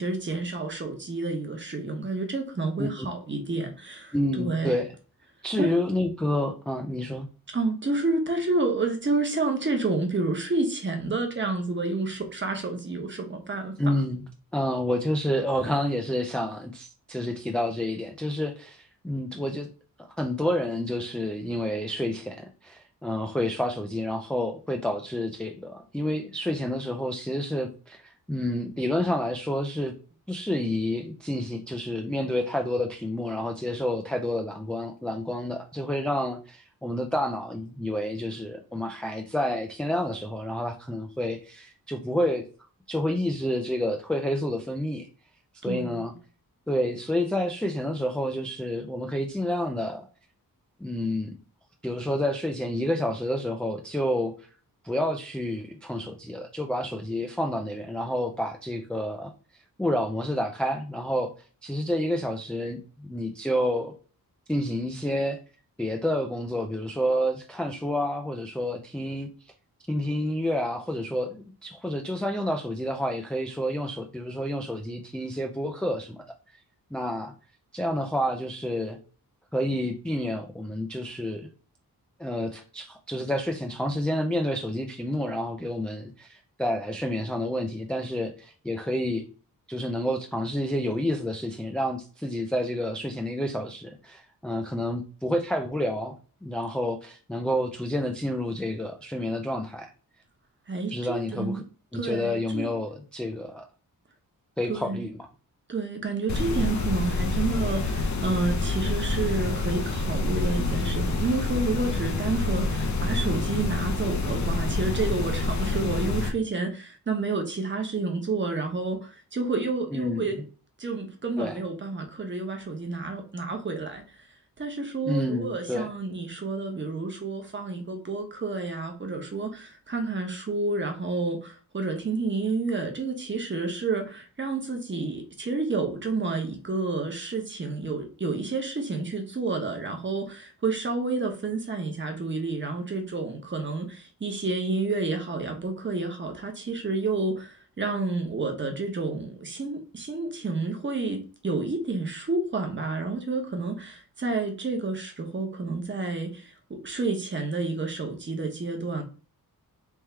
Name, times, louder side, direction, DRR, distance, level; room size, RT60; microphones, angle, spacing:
voice 1, 0.0-4.8 5.6-5.7 7.5-13.9 45.6-46.1 100.7-101.6 101.9-102.7 104.7-105.1 105.7-120.4 120.8-124.0 124.6-159.0, right 3 dB, 30° right, 4 dB, 1.0 m, -30 dB
voice 2, 4.1-4.9 5.4-7.3 13.8-14.2 14.5-19.7 20.0-29.9 30.3-42.4 42.9-45.1 45.6-46.1 46.7-50.1 50.8-51.4 51.8-54.3 54.8-59.3 59.8-61.3 61.6-63.9 64.5-65.4 65.8-69.3 69.9-76.4 76.9-77.3 77.7-79.0 79.5-81.5 82.2-89.2 89.7-96.1 96.4-99.9 100.9-101.6 101.9-103.7 104.6-105.1 119.9-120.4 121.4-121.6 125.0-125.9, left 1 dB, 5° left, 2 dB, 0.4 m, -29 dB
sound 1, 106.3-116.3, left 3 dB, 50° left, 0.7 m, -27 dB
3.6 x 3.1 x 4.3 m, 0.37 s
wide cardioid pair, 170°, 36 cm